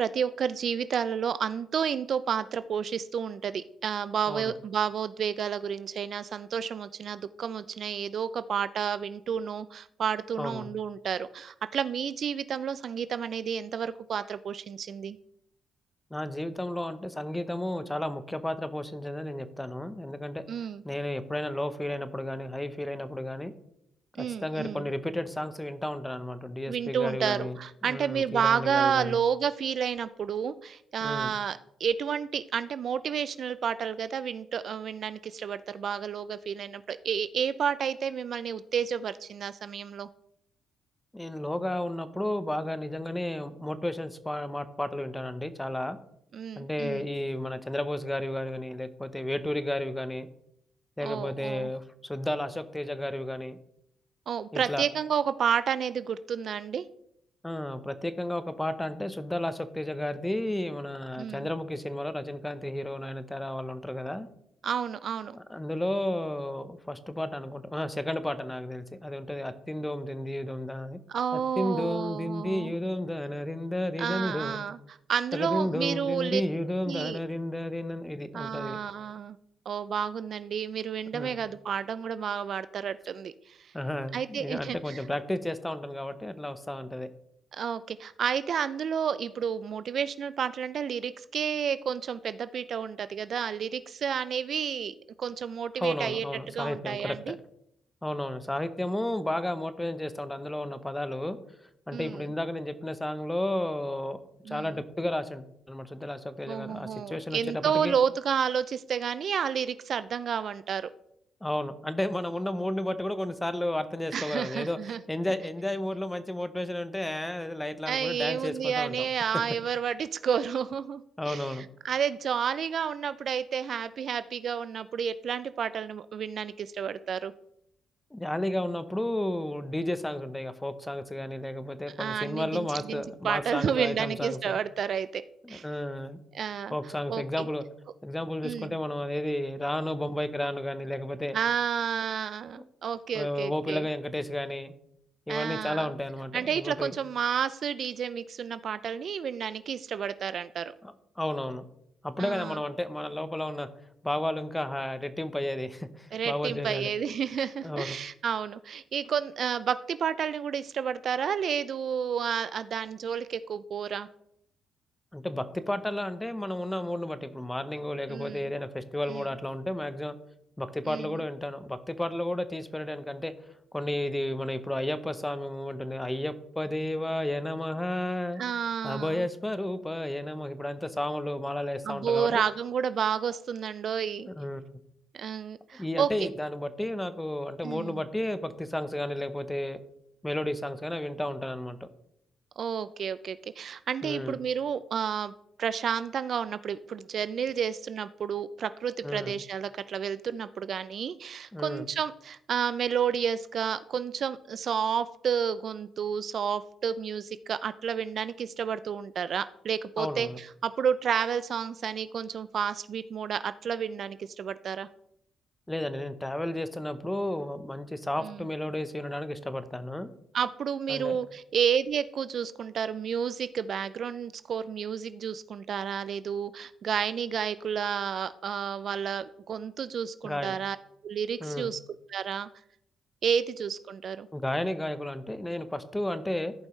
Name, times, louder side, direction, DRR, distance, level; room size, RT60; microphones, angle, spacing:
voice 1, 0.0-15.2 20.5-20.8 24.1-24.9 26.7-40.1 46.3-47.0 51.0-51.7 54.3-56.9 61.2-61.5 64.6-65.4 71.1-72.7 74.0-74.8 75.1-76.4 76.9-77.2 78.3-79.4 79.7-83.6 84.1-85.0 87.5-96.3 96.5-97.4 101.9-102.2 104.5-104.7 106.5-110.9 114.1-115.0 117.9-121.6 121.8-127.3 132.0-135.2 135.5-135.7 136.3-136.8 137.1-137.5 138.4-138.8 141.3-143.9 145.3-145.9 146.3-150.7 152.2-152.6 156.1-164.1 168.1-168.5 169.1-169.3 170.9-171.2 178.4-179.2 181.8-184.3 185.1-186.3 187.6-188.0 192.6-195.3 195.6-214.9 218.2-218.5 220.3-230.8 231.0-231.8 232.1-232.5 233.2-234.3, right 7 dB, 55° right, 14 dB, 0.3 m, -31 dB
voice 2, 10.4-10.7 16.1-20.4 20.8-23.5 24.2-27.6 27.8-29.2 31.0-31.3 41.1-46.0 46.6-50.3 51.0-53.6 54.5-54.8 57.4-64.3 65.3-71.0 71.3-74.6 75.3-78.8 81.1-81.4 83.7-87.1 95.8-97.4 98.0-101.4 101.9-104.2 104.5-107.9 111.4-114.8 115.1-119.1 121.2-121.7 128.1-134.6 135.4-136.2 136.7-137.6 138.0-141.4 142.5-142.6 143.1-144.7 145.3-146.9 150.8-151.6 152.0-153.7 154.0-156.9 157.6-158.0 165.1-170.1 170.6-173.3 173.7-178.4 178.8-182.4 184.4-184.6 185.7-189.8 190.2-191.9 194.0-194.4 199.0-199.3 201.5-201.8 210.0-210.4 215.7-220.1 220.9-221.2 230.2-230.6 231.4-231.7 234.3-236.5, left 1 dB, 10° left, 12 dB, 0.7 m, -32 dB
14.5 x 5.4 x 3.1 m, 0.75 s
cardioid pair, 90°, 0 cm